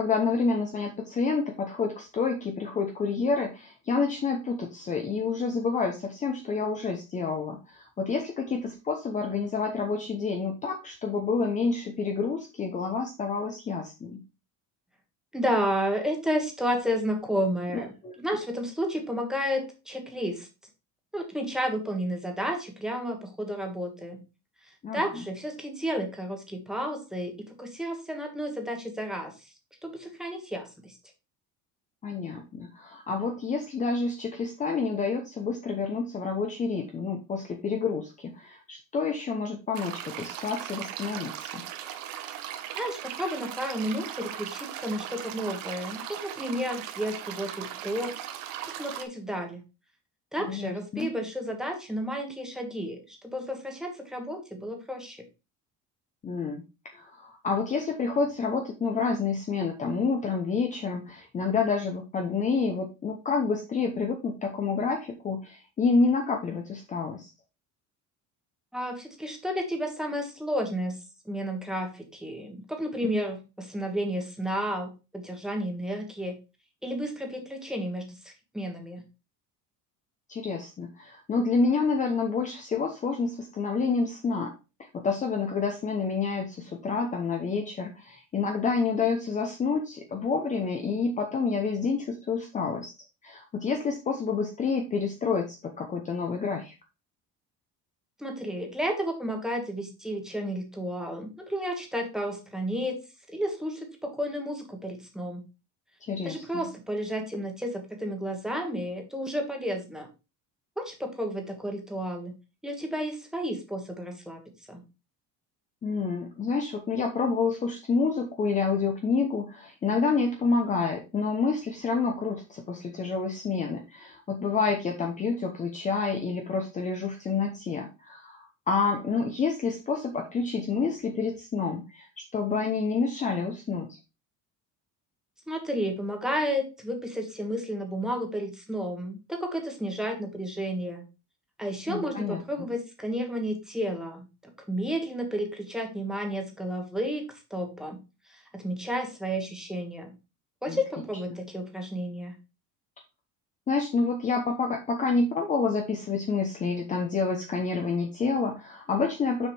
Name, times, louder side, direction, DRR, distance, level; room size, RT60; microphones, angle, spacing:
voice 1, 0.0-14.2 17.7-18.1 24.8-25.2 32.0-41.6 50.5-51.1 56.2-56.6 56.9-67.3 80.3-84.5 85.0-92.9 93.2-96.7 106.1-106.7 115.8-134.0 141.9-142.7 150.7-150.8 153.7-159.5, left 4 dB, 20° left, 3 dB, 0.8 m, -28 dB
voice 2, 15.3-20.5 21.1-24.2 24.9-29.3 29.8-31.0 42.7-48.2 48.7-49.6 50.3-55.2 68.7-76.4 76.8-79.0 98.2-103.0 103.3-105.4 106.2-110.1 110.8-112.3 112.6-114.4 114.7-114.8 135.5-141.0 141.6-148.0 148.5-150.1 150.6-152.3, equal, ahead, 2 dB, 1.4 m, -32 dB
sound 1, 39.7-49.0, right 11 dB, 85° right, 1.1 m, -38 dB
6.4 x 4.9 x 4.6 m, 0.28 s
cardioid pair, 175°, 33 cm